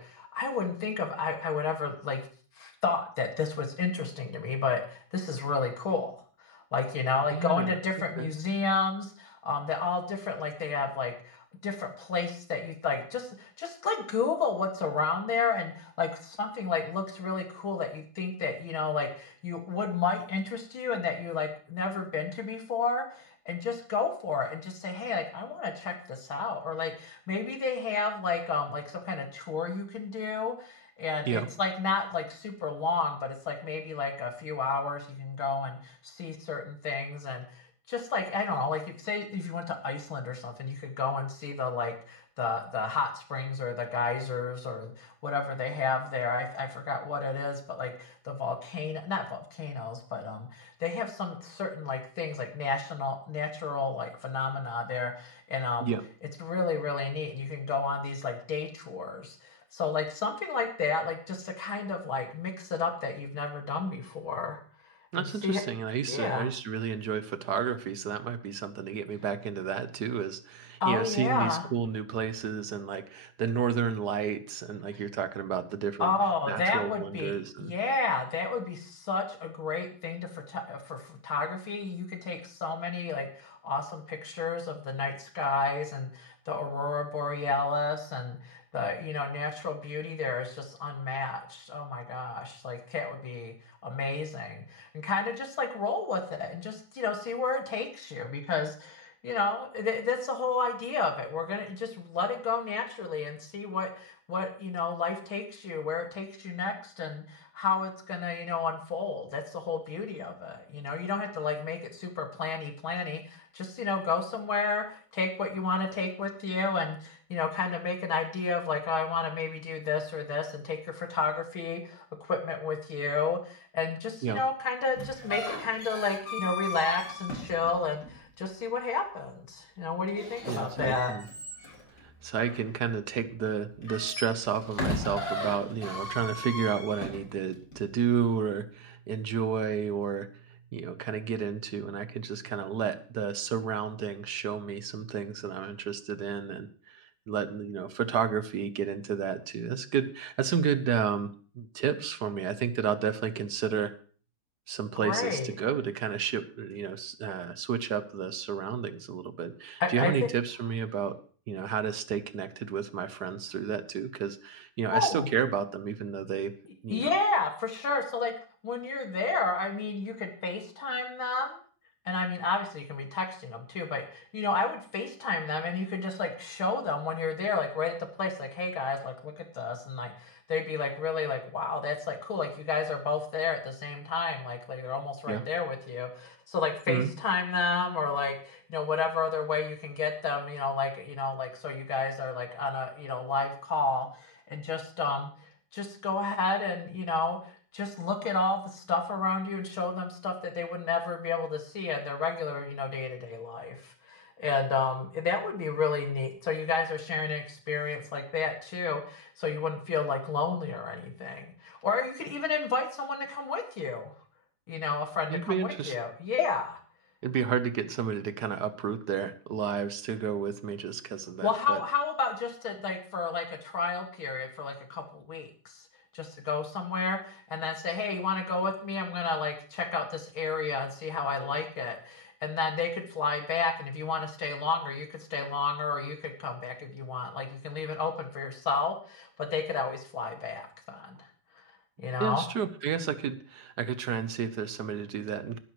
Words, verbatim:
I wouldn't think of I, I would ever like thought that this was interesting to me, but this is really cool. Like, you know, like going to different museums, um, they're all different. Like they have like different places that you like, just, just like Google what's around there, and like something like looks really cool that you think that, you know, like you would might interest you and that you like never been to before, and just go for it and just say, hey, like I want to check this out. Or like maybe they have like um like some kind of tour you can do, and yeah. it's like not like super long, but it's like maybe like a few hours you can go and see certain things. And just like, I don't know, like if say if you went to Iceland or something, you could go and see the like the the hot springs or the geysers or whatever they have there. I, I forgot what it is, but like the volcano, not volcanoes, but um they have some certain like things like national natural like phenomena there, and um yeah. it's really really neat. You can go on these like day tours. So like something like that, like just to kind of like mix it up that you've never done before. That's interesting. I used to I Yeah. used to really enjoy photography, so that might be something to get me back into that too, is, you know, Oh seeing these yeah. cool new places and like the northern lights, and like you're talking about the different Oh, that natural would be, wonders and yeah, that would be such a great thing to photo for photography. You could take so many like awesome pictures of the night skies and the aurora borealis, and the, you know, natural beauty there is just unmatched. Oh my gosh, like that would be amazing. And kind of just like roll with it and just, you know, see where it takes you, because you know, th- that's the whole idea of it. We're gonna just let it go naturally and see what what you know life takes you, where it takes you next, and how it's gonna you know unfold. That's the whole beauty of it. You know, you don't have to like make it super planny planny. Just you know go somewhere, take what you want to take with you, and you know kind of make an idea of like, oh, I want to maybe do this or this, and take your photography equipment with you, and just you yeah. know kind of just make it kind of like you know relax and chill and just see what happens. You know, what do you think yeah about so I that? can so I can kind of take the the stress off of myself about, you know, trying to figure out what I need to to do or enjoy, or you know kind of get into, and I can just kind of let the surroundings show me some things that I'm interested in, and let you know photography get into that too. That's good. That's some good um tips for me. I think that I'll definitely consider some places to Great. go to kind of ship, you know, s- uh, switch up the surroundings a little bit. I, Do you have I any think, tips for me about, you know, how to stay connected with my friends through that too? Because, you know, I still oh, care about them even though they, you know, yeah, for sure. So like when you're there, I mean, you could FaceTime them. And I mean, obviously you can be texting them too, but you know, I would FaceTime them and you could just like show them when you're there, like right at the place, like, hey guys, like look at this. And like they'd be like really like, wow, that's like cool. Like you guys are both there at the same time. Like like they're almost right yeah. there with you. So like hmm FaceTime them, or like, you know, whatever other way you can get them, you know, like, you know, like so you guys are like on a, you know, live call, and just um just go ahead and, you know, just look at all the stuff around you and show them stuff that they would never be able to see in their regular, you know, day-to-day life. And um, that would be really neat. So you guys are sharing an experience like that too, so you wouldn't feel like lonely or anything. Or you could even invite someone to come with you, you know, a friend to It'd be come with you. interesting. Yeah. It'd be hard to get somebody to kind of uproot their lives to go with me just because of Well, that. how But how about just to like for like a trial period for like a couple weeks, just to go somewhere and then say, hey, you want to go with me? I'm gonna like check out this area and see how I like it. And then they could fly back, and if you want to stay longer, you could stay longer, or you could come back if you want. Like you can leave it open for yourself, but they could always fly back then. You yeah, it's know? true. I guess I could I could try and see if there's somebody to do that. And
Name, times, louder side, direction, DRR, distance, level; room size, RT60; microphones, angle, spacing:
voice 1, 0.0-2.2 2.6-6.2 6.4-37.4 37.9-55.9 56.4-64.6 65.2-65.6 66.1-66.5 70.8-71.7 76.0-93.5 93.8-131.1 155.0-155.5 159.8-160.1 164.9-165.3 166.9-168.3 168.6-171.6 172.1-214.1 214.7-216.8 221.4-225.5 225.7-225.8 226.1-241.3 242.0-242.5, left 5 dB, 85° left, 4 dB, 2.8 m, -31 dB
voice 2, 7.3-7.7 8.2-8.3 31.3-31.5 55.8-56.0 65.1-76.1 76.5-77.7 124.2-124.4 130.4-131.2 132.2-140.3 140.7-153.9 154.7-161.1 161.5-166.5 166.8-167.1 185.3-185.4 186.9-187.1 215.3-215.9 217.2-221.8 242.2-245.6, right 7 dB, 60° right, 12 dB, 1.4 m, -31 dB
sound 1, 125.0-128.3 130.1-133.1 133.7-137.9, left 2 dB, 60° left, 4.7 m, -37 dB
20.0 x 10.5 x 3.1 m, 0.41 s
omnidirectional pair, 2.2 m